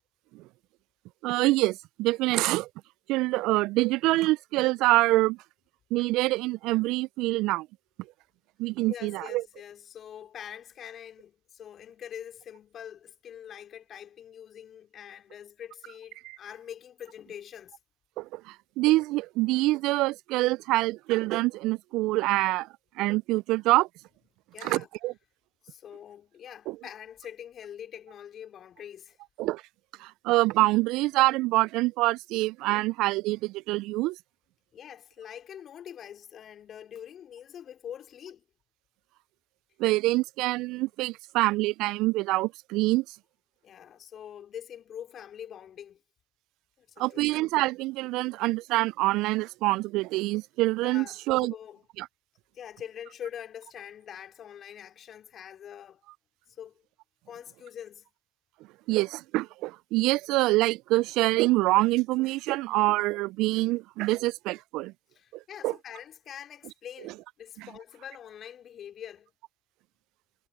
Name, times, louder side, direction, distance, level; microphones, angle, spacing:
voice 1, 1.2-2.7 3.1-5.4 5.9-7.7 8.6-9.4 18.2-22.7 23.0-23.9 24.6-25.1 26.7-26.8 29.4-29.6 30.0-34.2 39.8-43.0 47.0-51.5 52.0-52.1 58.9-64.9 65.6-65.7, right 20 dB, 60° right, 0.4 m, -25 dB
voice 2, 8.8-17.8 24.5-24.9 25.6-29.2 34.7-38.4 43.6-46.0 46.8-47.3 50.8-51.8 52.5-56.0 56.5-56.7 57.3-58.1 65.1-69.3, left 9 dB, 45° left, 3.5 m, -44 dB
hypercardioid pair, 70°, 0 cm